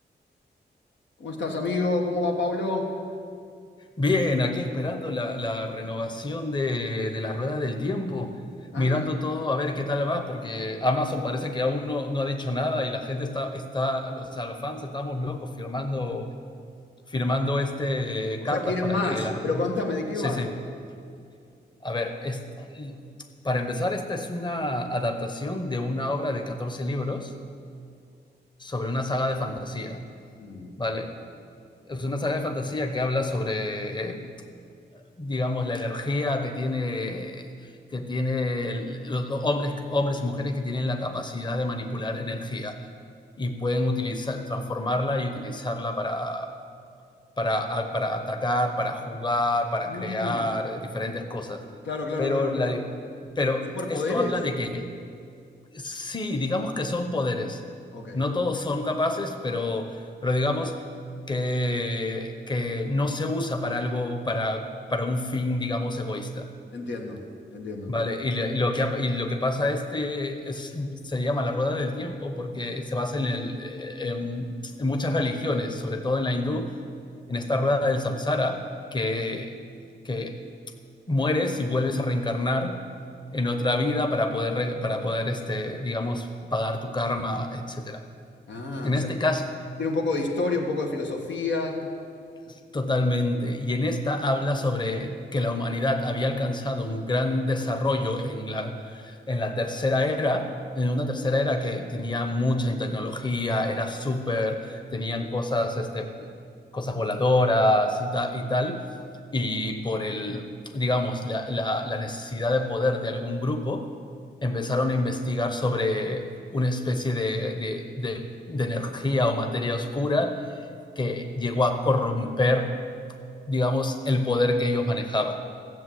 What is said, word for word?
¿Cómo estás, amigo? ¿Cómo va, Pablo? Bien, aquí esperando la, la renovación de, de la rueda del tiempo, mirando Ah, todo a ver qué tal va, porque Amazon parece que aún no, no ha dicho nada y la gente está, está, o sea, los fans estamos locos firmando, firmando este eh, o sea, cartas quieren para que más, la... pero contame, ¿de qué Sí, sí. va? A ver, es- para empezar, esta es una adaptación de una obra de catorce libros sobre una saga de fantasía, Mm, ¿vale? Es una saga de fantasía que habla sobre, eh, digamos, la energía que tiene, que tiene los hombres, hombres y mujeres que tienen la capacidad de manipular energía y pueden utilizar, transformarla y utilizarla para, para, para atacar, para jugar, para mm, crear diferentes cosas. claro, claro, Pero, claro, la, claro. pero esto ¿Superpoderes? habla de que sí, digamos que son poderes. Ok. No todos son capaces, pero, pero digamos que, que no se usa para algo, para, para un fin, digamos, egoísta. Entiendo, entiendo. Vale, y, le- lo, que, y lo que pasa este es, se llama la rueda del tiempo porque se basa en, el, en, en muchas religiones, sobre todo en la hindú, en esta rueda del samsara, que, que mueres y vuelves a reencarnar en otra vida para poder, para poder este, digamos, pagar tu karma, etcétera. Ah, En o sea, este caso, tiene un poco de historia, un poco de filosofía. totalmente. Y en esta habla sobre que la humanidad había alcanzado un gran desarrollo en la, en la tercera era, en una tercera era que tenía mucha tecnología, era súper, tenían cosas, este, cosas voladoras y, ta, y tal, y por el, digamos, la, la, la necesidad de poder de algún grupo, empezaron a investigar sobre una especie de, de, de, de energía o materia oscura que llegó a corromper, digamos, el poder que ellos manejaban.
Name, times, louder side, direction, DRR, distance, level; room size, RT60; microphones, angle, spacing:
voice 1, 1.2-2.9 8.7-9.1 18.4-20.4 30.4-30.7 49.9-50.5 51.8-52.8 53.7-54.3 57.9-58.2 66.7-67.2 67.5-67.9 88.5-89.1 89.8-91.8, left 3 dB, 85° left, 1 dB, 1.7 m, -29 dB
voice 2, 4.0-8.4 8.7-16.3 17.1-19.4 20.2-20.5 21.8-23.0 23.4-27.3 28.6-30.0 30.8-31.1 31.9-34.3 34.9-37.5 37.9-42.9 43.4-46.5 47.4-51.6 52.2-52.9 53.4-54.9 55.7-57.6 58.1-60.8 61.3-66.5 67.9-76.7 77.3-78.6 78.9-79.5 80.0-80.4 81.1-82.8 83.3-88.0 88.8-89.5 92.5-106.3 106.7-108.8 109.3-110.5 110.7-113.8 114.4-116.3 116.5-120.6 121.0-122.7 123.5-125.4, left 2 dB, 25° left, 6 dB, 1.0 m, -27 dB
14.5 x 7.7 x 7.8 m, 2.3 s
wide cardioid pair, 105°, 18 cm